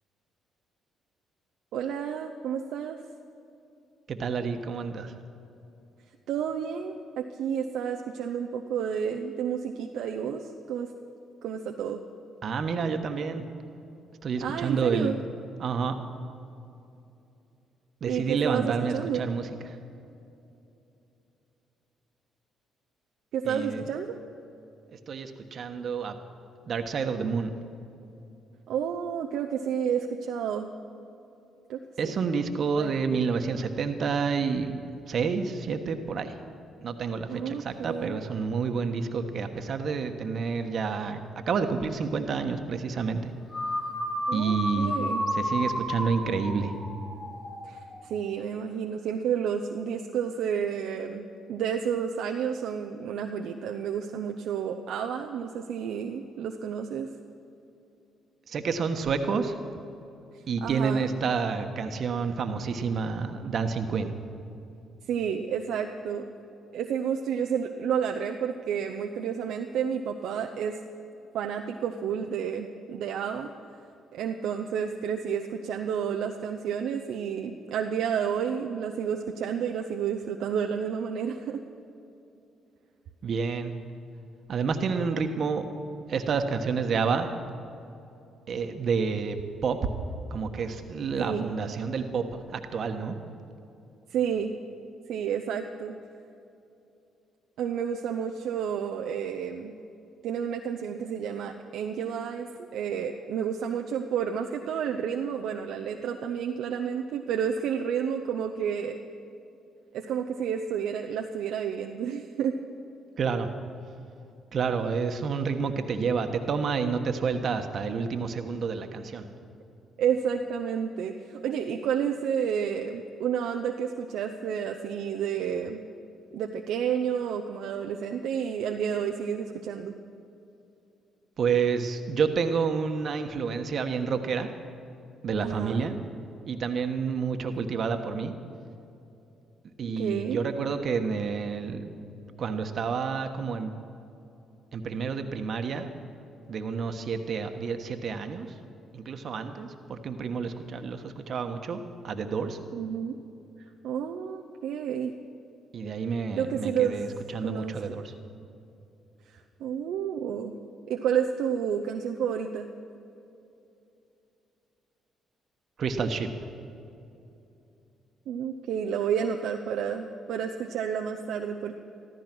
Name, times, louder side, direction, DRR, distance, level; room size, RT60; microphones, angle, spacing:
voice 1, 1.7-3.0 6.3-10.9 11.4-12.0 14.4-15.2 18.0-19.2 23.3-24.2 28.7-30.7 31.7-32.2 32.8-33.0 37.3-38.2 44.3-45.2 47.6-57.1 60.3-61.1 65.1-66.3 66.7-70.8 71.3-73.5 74.1-81.6 91.2-91.5 94.1-94.5 95.1-95.9 97.6-99.7 100.2-109.0 109.9-112.6 120.0-125.8 126.3-130.0 135.4-135.9 139.8-140.4 152.7-153.2 153.8-155.1 156.4-157.1 157.4-157.8 159.6-160.5 160.9-162.7 168.3-171.8, right 8 dB, 75° right, 3 dB, 0.6 m, -30 dB
voice 2, 4.1-5.1 12.4-13.4 14.2-15.2 15.6-15.9 18.0-19.5 23.4-23.8 25.1-26.2 26.7-27.5 32.0-34.8 35.1-36.3 36.8-43.3 44.3-44.9 45.3-46.8 58.5-59.5 60.5-64.1 83.2-83.8 84.5-85.6 86.1-87.3 88.5-89.8 90.3-93.2 113.2-113.5 114.5-119.3 131.4-134.5 135.2-136.0 136.5-138.3 139.8-141.9 142.4-143.7 144.7-145.9 146.5-148.5 148.9-152.6 155.7-157.1 157.3-158.1 165.8-166.3, right 5 dB, 55° right, 7 dB, 1.3 m, -29 dB
sound 1, 43.5-48.0, equal, 35° left, 4.3 m, -32 dB
14.0 x 14.0 x 6.1 m, 2.8 s
hypercardioid pair, 55°, 0 cm